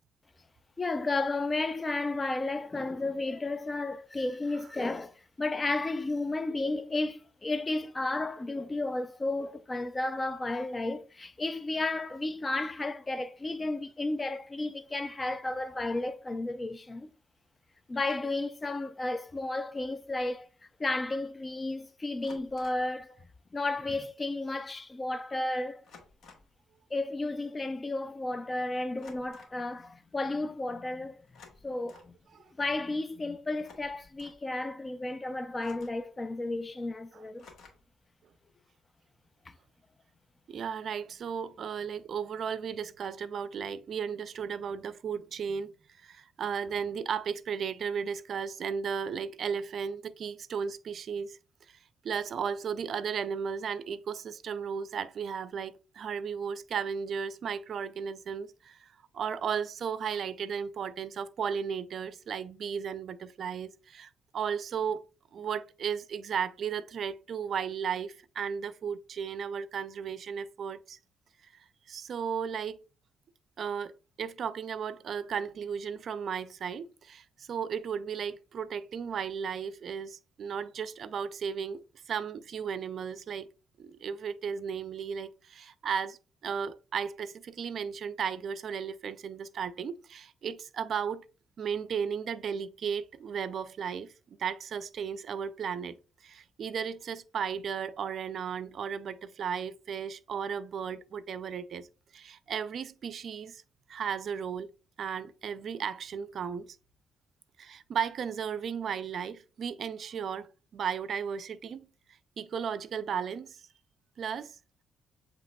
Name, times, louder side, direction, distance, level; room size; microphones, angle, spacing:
voice 1, 0.8-17.1 17.9-20.5 20.8-23.1 23.5-25.8 26.9-31.2 31.6-32.1 32.6-37.4 39.5-39.6, left 2 dB, 25° left, 0.3 m, -33 dB
sound 1, 20.1-20.3 22.2-22.9 24.3-24.4 24.6-24.9 25.8-26.6 29.0-29.6 31.2-32.2 33.5-34.4 35.6-36.1 37.4-38.0, left 4 dB, 70° left, 1.3 m, -55 dB
voice 2, 40.5-51.4 51.7-51.8 52.0-65.0 65.3-71.0 71.5-72.8 73.6-83.5 83.8-91.2 91.6-101.9 102.1-103.6 103.9-104.7 105.0-106.8 107.6-111.9 112.4-113.6 114.2-114.6, right 7 dB, 60° right, 0.4 m, -35 dB
7.5 x 2.9 x 2.2 m
cardioid pair, 90°, 0 cm